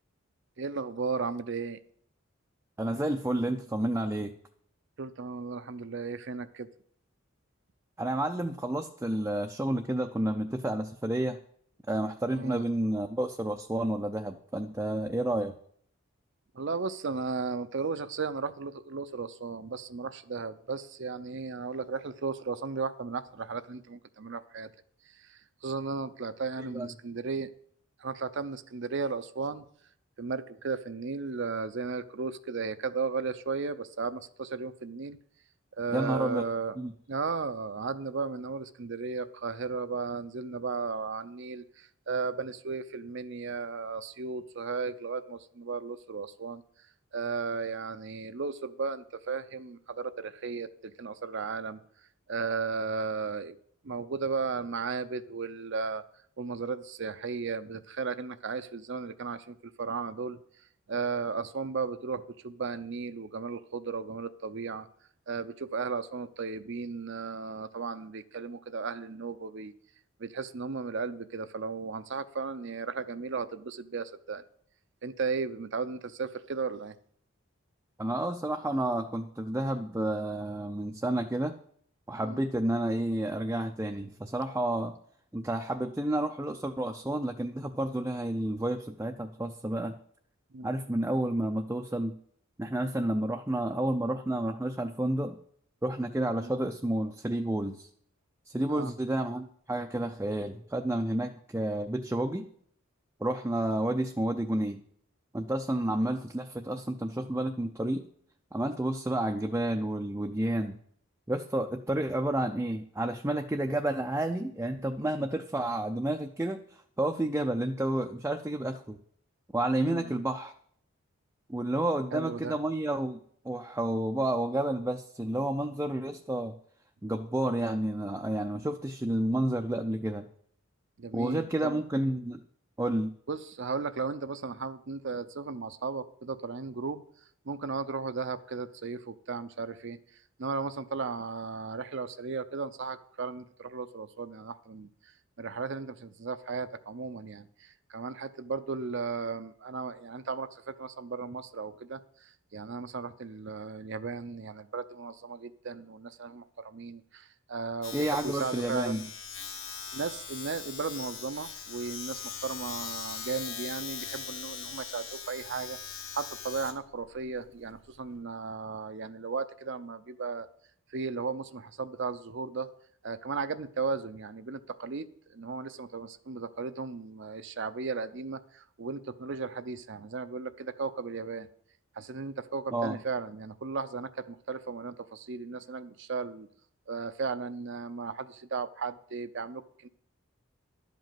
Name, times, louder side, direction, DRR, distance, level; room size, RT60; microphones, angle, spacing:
voice 1, 0.6-1.8 5.0-6.7 12.3-12.6 16.5-24.7 25.1-27.5 28.0-29.6 30.2-35.2 35.8-36.8 37.1-46.6 47.1-51.8 52.3-53.6 53.8-56.0 56.4-60.4 60.9-64.9 65.3-69.7 70.2-74.4 75.0-76.9 82.2-82.4 90.5-90.7 96.4-96.5 98.7-98.9 119.9-120.2 122.1-122.5 131.0-131.8 133.3-137.0 137.5-140.0 140.4-144.9 145.4-159.0 159.9-170.5 170.9-172.7 173.0-181.5 182.0-186.5 186.9-189.9, right 4 dB, 60° right, 13 dB, 0.6 m, -35 dB
voice 2, 2.8-4.3 8.0-11.4 11.9-15.5 26.7-26.9 35.9-36.4 36.8-36.9 78.0-81.5 82.1-84.9 85.3-89.9 90.6-92.1 92.6-95.4 95.8-97.9 98.5-102.5 103.2-104.8 105.3-108.0 108.5-110.8 111.3-116.6 117.0-119.0 119.5-120.5 121.5-123.2 123.4-126.5 127.0-130.3 131.1-132.4 132.8-133.1 157.9-159.0 182.7-183.0, right 1 dB, 10° right, 3 dB, 0.5 m, -30 dB
Domestic sounds home sounds, 157.8-168.2, left 6 dB, 65° left, 1.7 m, -41 dB
11.5 x 5.3 x 7.5 m, 0.63 s
head